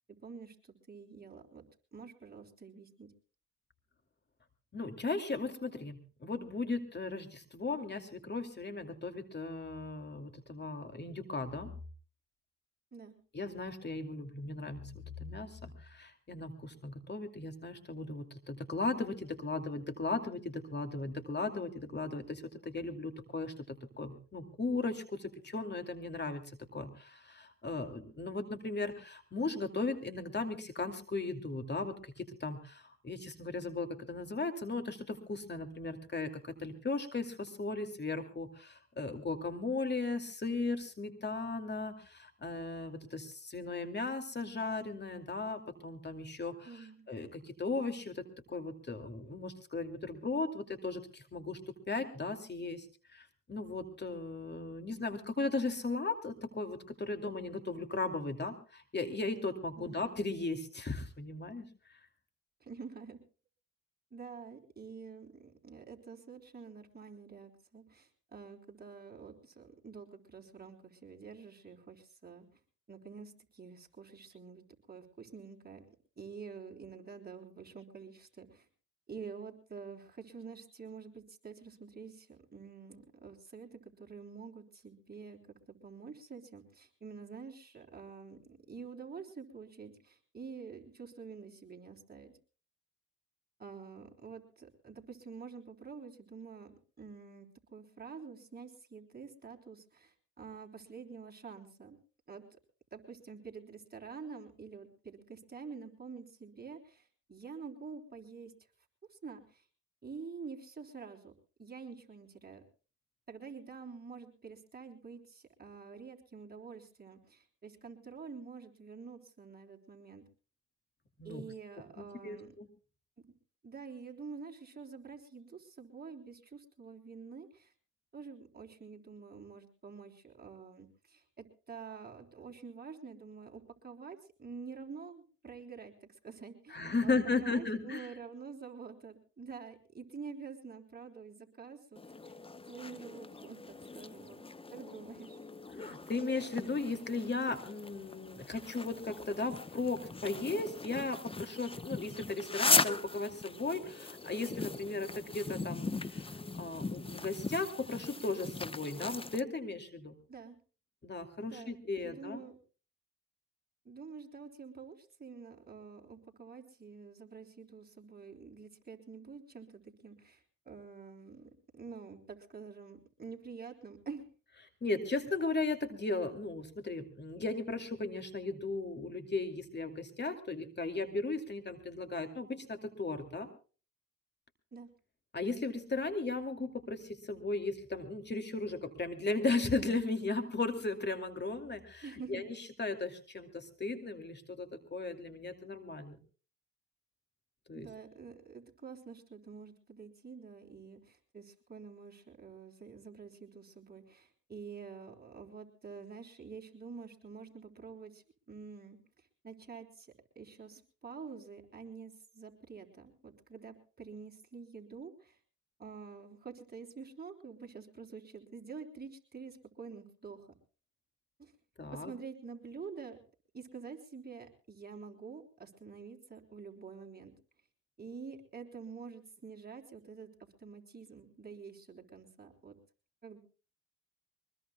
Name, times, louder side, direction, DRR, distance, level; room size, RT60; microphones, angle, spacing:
voice 1, 0.2-1.6 1.9-3.1 12.9-13.2 46.6-47.0 59.8-59.9 62.6-63.2 64.1-72.5 72.9-75.8 76.2-78.7 79.1-85.4 85.7-92.3 93.6-102.0 102.3-102.4 102.9-108.5 109.1-109.6 110.0-111.3 111.6-112.6 113.3-120.2 121.2-122.6 123.6-127.7 128.1-142.0 142.3-142.4 142.7-144.4 144.7-145.4 160.3-160.6 161.5-161.8 162.0-162.6 163.9-174.3 184.7-184.9 192.0-192.4 197.7-215.4 215.8-220.5 221.4-221.5 221.9-223.2 223.5-227.3 228.0-230.3 230.6-232.8 233.2-233.4, right 5 dB, 30° right, 1 dB, 3.8 m, -48 dB
voice 2, 4.7-11.7 13.3-26.4 26.7-48.2 48.5-62.0 121.2-121.6 122.0-122.7 136.7-138.1 145.8-160.1 161.0-162.4 174.8-183.5 185.3-196.2 197.7-197.9 221.8-222.1, left 3 dB, 35° left, 7 dB, 2.5 m, -36 dB
sound 1, 142.0-159.4, left 3 dB, 20° left, 0.8 m, -38 dB
24.0 x 21.0 x 2.2 m, 0.36 s
cardioid pair, 70°, 31 cm